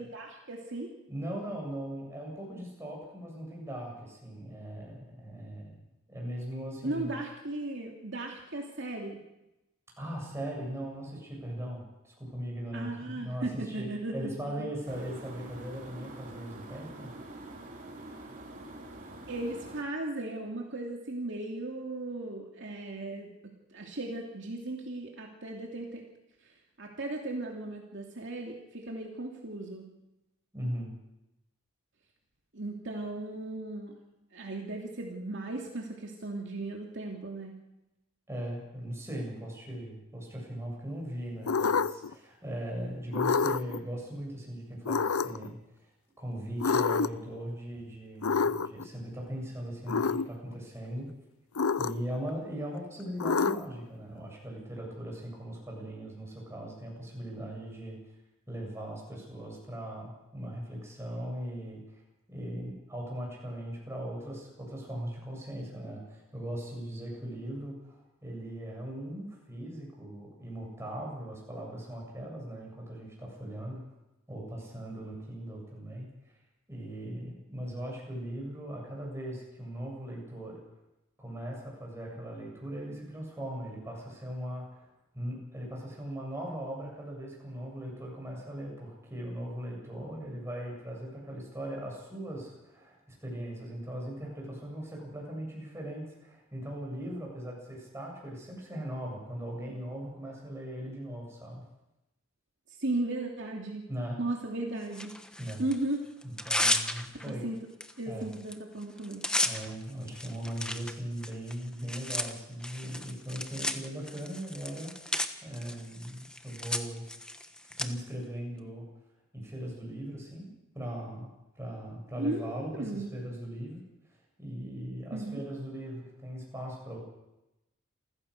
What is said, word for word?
Dark assim? Não, não, não. É um pouco distópico, mas não tem dark, assim. É, é, é mesmo assim... Não, Dark, Dark é série. Ah, série? Não, não assisti, perdão. Desculpa, minha ignorância. Ah. Não assisti. Eles fazem essa, essa brincadeira também, fazem tempo? Eles fazem uma coisa assim, meio... É, chega, dizem que até, deter, até determinado momento da série fica meio confuso. Uhum. Então, aí deve ser mais com essa questão de linha do tempo, né? É, eu não sei, não posso te, posso te afirmar porque eu não vi, né? Mas, é, digamos que eu gosto muito assim, de quem faz esse convite ao leitor de, de, de sempre estar pensando assim, no que está acontecendo. E é, uma, e é uma possibilidade mágica, né? Eu acho que a literatura, assim como os quadrinhos, no seu caso, tem a possibilidade de levar as pessoas para uma reflexão e, e automaticamente para outras, outras formas de consciência, né? Eu gosto de dizer que o livro... ele é um físico imutável, as palavras são aquelas, né, enquanto a gente está folheando, ou passando no Kindle também. E, mas eu acho que o livro, a cada vez que um novo leitor começa a fazer aquela leitura, ele se transforma, ele passa a ser uma, ele passa a ser uma nova obra cada vez que um novo leitor começa a ler, porque o novo leitor ele vai trazer para aquela história as suas experiências, então as interpretações vão ser completamente diferentes. Então o livro, apesar de ser estático, ele sempre se renova. Quando alguém novo começa a ler ele de novo, sabe? Sim, verdade. Né? Nossa, verdade. É. Uhum. Então, eu sinto, eu é. sinto dessa forma também. É, acho que é uma maneira assim, bem, bem legal. Assim, e foi uma experiência bacana. Agora é, eu vou estou me inscrevendo em feiras do livro, assim, para levá-lo para essas feiras do livro. E as uhum. feiras do livro que tem espaço para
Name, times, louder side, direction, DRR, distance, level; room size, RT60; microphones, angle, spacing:
voice 1, 0.0-0.9 6.8-9.2 12.7-14.6 19.3-26.0 26.4-26.5 26.8-29.9 32.5-34.0 34.3-37.6 102.8-103.8 104.2-105.1 105.6-106.0 107.3-107.6 108.0-109.3 122.2-123.1 125.1-125.4, right 2 dB, 55° right, 0 dB, 2.7 m, -36 dB
voice 2, 1.1-5.8 6.1-7.2 10.0-17.1 30.5-30.9 38.3-45.6 46.2-51.1 51.8-58.0 58.5-62.0 62.3-73.8 74.3-76.1 76.7-80.6 81.2-84.9 85.1-101.6 103.9-104.2 105.4-105.6 106.2-107.4 108.1-108.3 109.4-117.0 117.8-118.8 119.3-120.5 120.7-121.3 121.5-123.8 124.4-127.0, right 1 dB, 10° right, -2 dB, 7.9 m, -39 dB
sound 1, 14.9-19.8, right 1 dB, 35° right, 3.6 m, -46 dB
sound 2, 41.5-42.1 43.1-43.8 44.9-45.5 46.6-47.3 48.2-48.9 49.9-50.3 51.6-52.2 53.2-53.9, left 5 dB, 90° left, 0.7 m, -28 dB
Tearing, 104.9-105.8 106.2-107.3 107.8-107.9 108.2-108.5 108.8-117.9, left 1 dB, 5° left, 1.2 m, -34 dB
28.0 x 15.5 x 6.6 m, 0.95 s
head